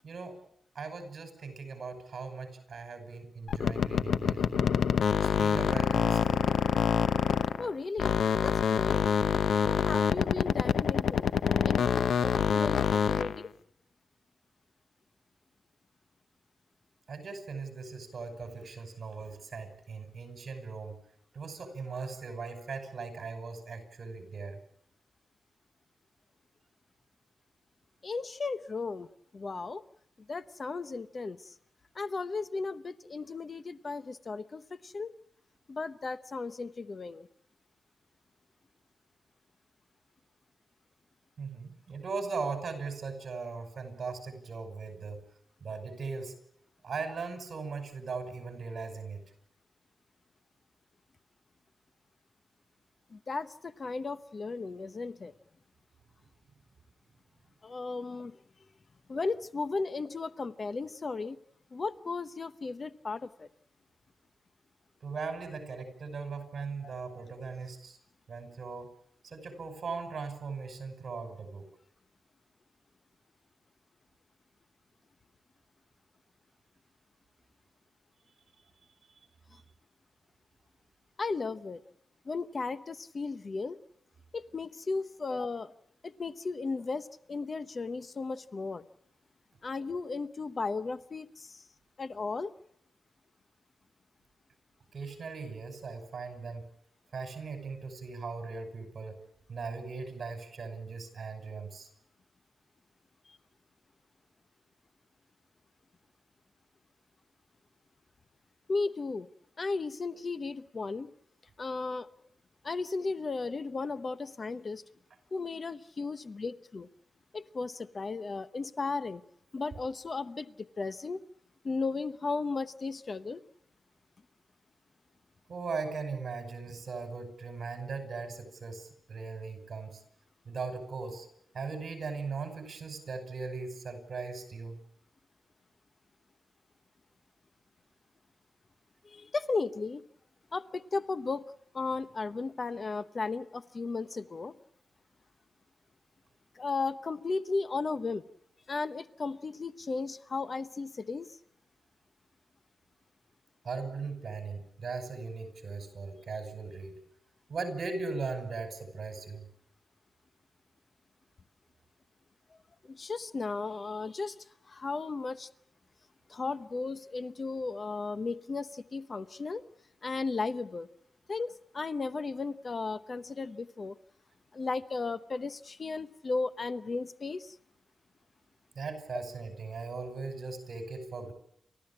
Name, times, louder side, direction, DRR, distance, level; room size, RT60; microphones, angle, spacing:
voice 1, 0.0-0.4 0.7-4.7 5.2-6.4 17.1-21.0 21.3-24.6 41.4-45.2 45.6-46.3 46.8-49.2 65.0-68.0 68.3-68.9 69.2-71.7 94.9-96.6 97.1-99.2 99.5-101.9 125.5-130.0 130.5-131.3 131.5-134.8 153.6-157.0 157.5-159.5 178.8-181.3, right 4 dB, 55° right, 8 dB, 5.7 m, -39 dB
sound 1, 3.5-7.7 8.0-13.4, left 7 dB, 85° left, 0.8 m, -26 dB
voice 2, 7.6-9.0 9.7-11.3 11.6-13.5 28.0-29.1 29.3-29.8 30.3-31.5 31.9-35.1 35.7-37.3 53.1-55.3 57.6-58.4 59.1-61.4 61.7-63.5 66.8-66.9 81.2-81.8 82.3-83.8 84.3-85.7 86.0-88.8 89.6-91.6 92.0-92.5 108.7-109.3 109.6-111.1 111.6-112.1 112.6-114.8 115.3-116.9 117.3-119.2 119.5-121.2 121.6-123.4 139.0-140.0 140.5-144.5 146.6-148.2 148.7-151.3 162.8-164.4 164.7-165.5 166.3-169.6 170.0-170.9 171.3-173.9 174.5-177.6, left 4 dB, 40° left, 13 dB, 0.9 m, -35 dB
30.0 x 14.0 x 8.7 m, 0.75 s
wide cardioid pair, 125°, 0 cm